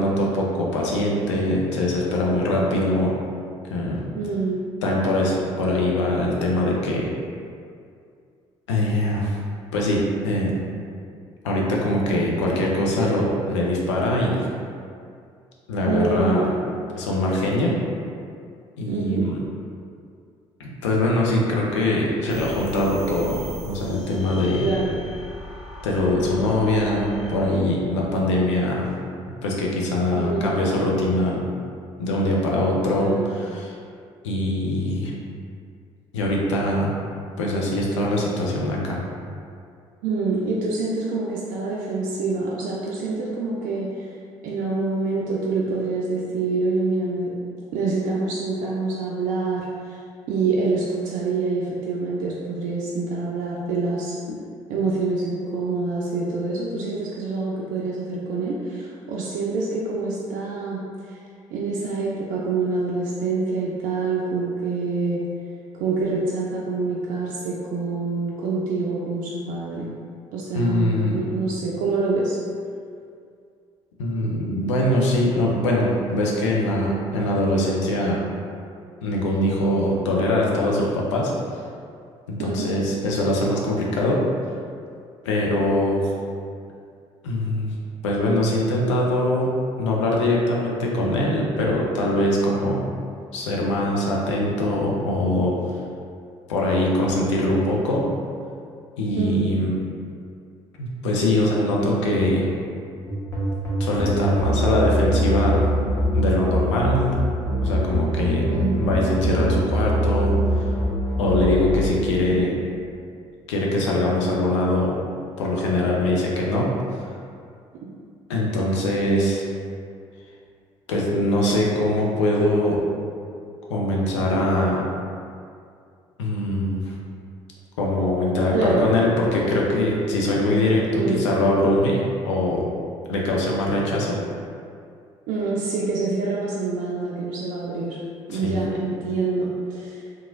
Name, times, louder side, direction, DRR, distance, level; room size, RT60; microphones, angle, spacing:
voice 1, 0.0-3.1 3.6-4.0 4.8-7.1 8.7-9.4 9.7-10.6 11.4-14.5 15.7-16.5 16.9-17.8 18.8-19.4 20.6-24.7 25.8-28.9 29.4-31.4 32.0-33.1 33.4-33.7 34.2-35.1 36.1-36.9 37.4-39.0 70.5-71.2 74.0-78.2 79.0-81.3 82.3-84.2 85.2-86.0 87.2-87.7 88.0-89.5 89.8-92.9 93.3-95.6 96.5-98.1 99.0-99.7 100.8-102.5 103.8-105.6 106.1-107.1 107.6-108.5 108.8-110.7 111.2-112.6 113.5-114.9 115.4-117.2 118.3-119.4 120.9-122.8 123.7-124.8 126.2-126.9 127.8-132.7 133.1-134.2 138.3-138.6, left 1 dB, 85° left, -2 dB, 0.4 m, -22 dB
voice 2, 4.2-4.6 15.8-16.5 18.9-19.3 24.6-25.0 30.1-30.7 33.0-33.3 40.0-44.1 44.4-47.3 47.7-50.0 50.3-54.2 54.7-61.2 61.5-65.2 65.8-69.9 70.3-72.4 82.4-82.7 99.1-99.4 108.5-108.9 128.5-128.9 130.9-131.2 135.3-138.0 138.3-140.0, right 3 dB, 65° right, -4 dB, 0.4 m, -26 dB
sound 1, 22.3-27.3, left 1 dB, 5° right, 1.4 m, -39 dB
sound 2, 103.1-111.9, equal, 20° left, 1.1 m, -23 dB
2.9 x 2.4 x 2.5 m, 2.3 s
hypercardioid pair, 50°, 15 cm